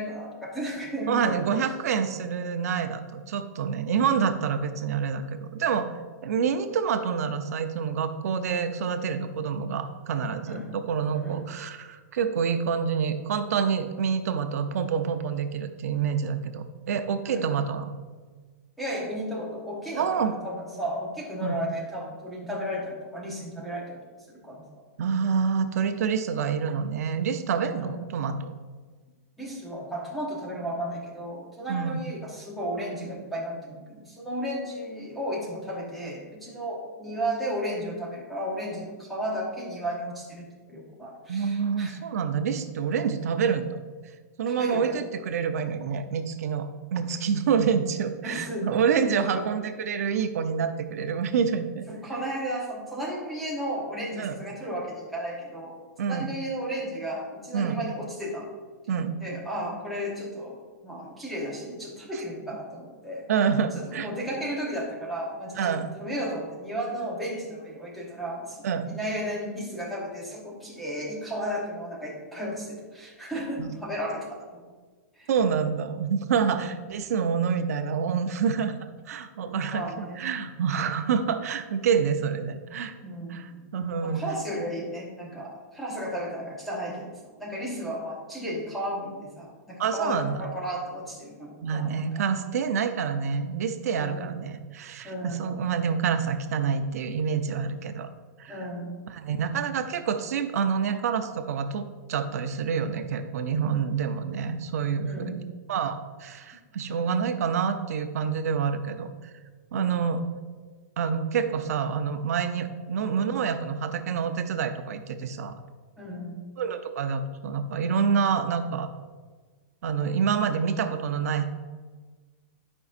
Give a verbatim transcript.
まあね、ごひゃくえんする苗だと、ちょっとね、日本だったら別にあれだけど、でも、ミニトマトならさ、いつも学校で育てると子供が必ず。だからなんか、結構いい感じに、簡単にミニトマトはポンポンポンポンできるっていうイメージだけど。え、大きいトマトなの？いやいや、ミニトマト。大きいのからも多分さ、大きくなる間に多分鳥に食べられたりとか、リスに食べられたりとかするからさ。ああ、鳥とリスがいるのね。リス食べんのトマト？リスは、まあ、トマト食べるかわかんないけど、う隣の家ん。がすごいオレンジがいっぱいなってるんだけど、そのオレンジをいつも食べて、うちの庭でオレンジを食べるから、オレンジの皮だけ庭に落ちてるっていうことがある。ああ、そうなんだ。リスってオレンジ食べるんだ。その食まま置いてっべるよ。てくれればいいのにね。三月の、三月のオレンジを。オレンジを運んでくれるいい子になってくれればいいのにね。そうこの間、その隣の家のオレンジうをさすがにん、取るわけにいかないけど、う隣のん、家のオレンジがうちうの庭にん、落ちてたの。うん、で、ああ、これちょっと、まあ、綺麗だし、ちょっと食べてみようかなと思って、うん、ちょっともう出かける時だったから、まあ、じゃあちょっと食べようと思って庭のベンチの上に置いといたら、そのいない間にリスが食べて、そこ綺麗に皮だけもうなんかいっぱい落ちてて、うん。食べられた。そうなんだ。まあ、リスのものみたいなもん。わからんけど。まあね。ウケんね、それで。うん。うまあ、カラん、スよりはいいね。なんか、カラスが食べたらなんか汚いけどさ、なんかリスはまあ綺麗に皮むいてさ、なんか皮あ、そうなんだ。がポラポラって落ちてるから、まあね、カラス手ないからね。リス手あるからね。うそう、まあん。でもカラスは汚いっていうイメージはあるけど。うん。まあね、なかなか結構つい、あのね、カラスとかが取っちゃったりするよね。結構日本でもね、そういううふうに。ん。まあ、しょうがないかなっていう感じではあるけど。あの、あの結構さ、あの前にの無農薬の畑のお手伝いとか行っててさ、うん。そういうのとかだとなんかいろんな、なんか、あの、今まで見たことのない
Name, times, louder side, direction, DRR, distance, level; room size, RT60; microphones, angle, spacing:
voice 1, 0.0-1.5 10.5-10.8 11.2-11.5 17.2-17.5 18.8-24.0 24.3-24.6 27.7-28.0 29.4-42.0 44.5-45.1 48.2-48.7 49.3-49.4 51.9-58.5 59.2-63.2 63.7-74.6 75.1-75.3 76.5-76.7 79.4-80.3 83.0-83.7 84.0-92.3 94.0-94.3 95.0-95.7 98.5-99.1 105.0-105.5 109.7-110.1 116.0-116.5, equal, ahead, -4 dB, 1.1 m, -34 dB
voice 2, 1.1-5.9 6.2-17.9 19.9-20.3 21.4-21.5 25.0-28.5 31.7-32.0 41.3-43.8 44.4-51.9 54.2-54.4 56.0-56.3 57.5-57.8 58.9-59.2 63.3-64.1 65.5-65.9 68.6-68.9 73.6-73.7 75.3-78.7 79.1-82.9 83.3-83.5 83.7-84.2 89.8-90.4 91.6-98.1 98.4-98.6 99.2-105.4 105.7-109.1 109.7-110.2 111.0-115.5 116.6-118.9 119.8-121.5, right 6 dB, 65° right, 8 dB, 0.7 m, -27 dB
10.5 x 5.4 x 2.6 m, 1.4 s
supercardioid pair, 170°, 9 cm